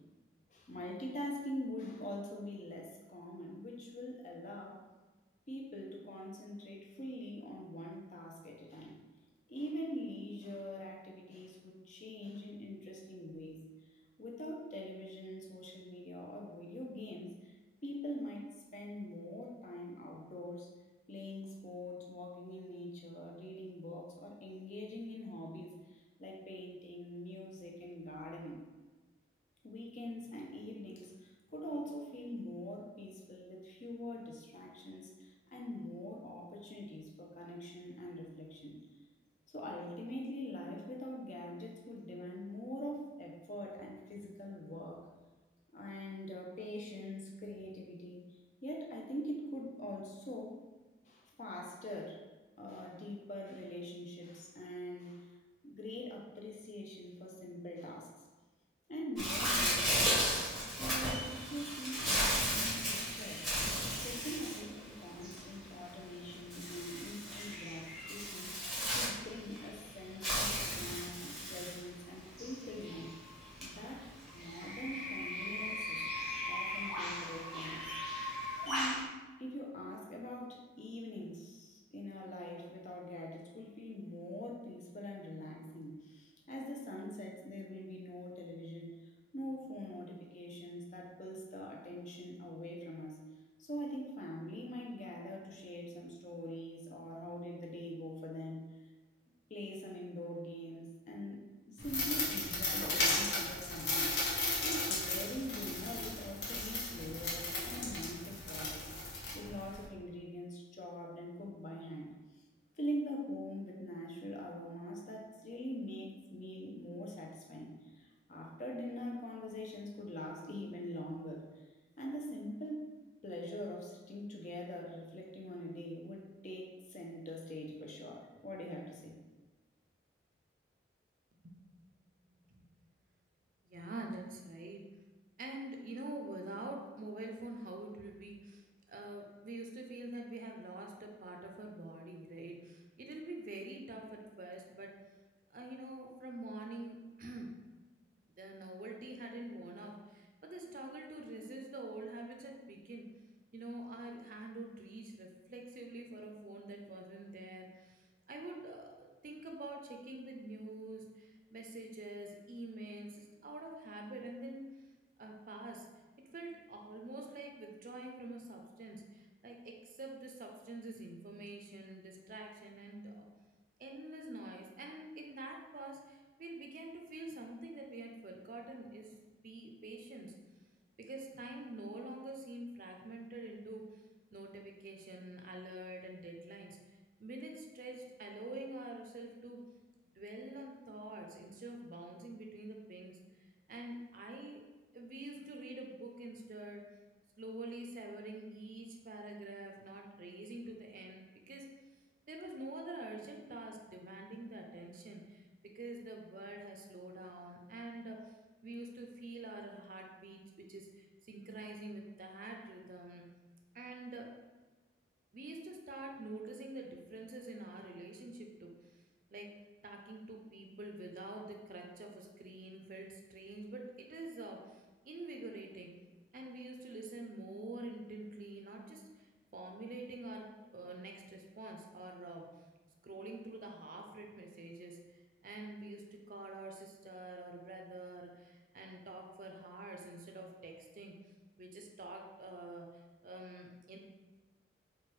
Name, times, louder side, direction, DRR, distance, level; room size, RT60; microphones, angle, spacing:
voice 1, 0.5-4.8 5.5-9.0 9.5-13.6 14.2-17.3 17.8-18.4 18.7-20.7 21.1-25.7 26.2-28.7 29.6-38.7 39.5-45.0 45.7-48.2 48.6-50.6 51.1-52.2 52.6-55.3 55.6-58.1 58.9-60.3 60.8-63.5 64.0-68.5 68.9-73.1 73.6-76.0 76.5-78.0 78.7-79.1 79.4-89.0 89.3-93.2 93.6-98.6 99.5-101.4 101.7-112.1 112.8-117.7 118.3-121.4 122.0-122.9 123.2-129.2, left 1 dB, 45° left, -1 dB, 0.6 m, -44 dB
Bird, 59.2-79.0, equal, ahead, 0.8 m, -37 dB
sound 1, 101.8-109.8, left 2 dB, 75° left, 0.9 m, -36 dB
voice 2, 132.3-132.6 133.6-134.8 135.4-144.9 145.5-147.5 148.4-153.1 153.5-164.6 165.2-165.8 166.2-173.3 173.8-179.1 179.4-180.3 181.0-184.0 184.3-189.6 190.2-194.6 194.9-196.8 197.4-201.7 202.3-205.4 205.7-208.3 208.6-210.4 210.7-213.3 213.7-214.3 215.3-218.7 219.3-219.5 219.8-225.9 226.3-229.3 229.5-232.5 233.0-241.1 241.6-244.0, right 2 dB, 50° right, 2 dB, 0.5 m, -47 dB
4.4 x 2.2 x 3.1 m, 1.2 s
head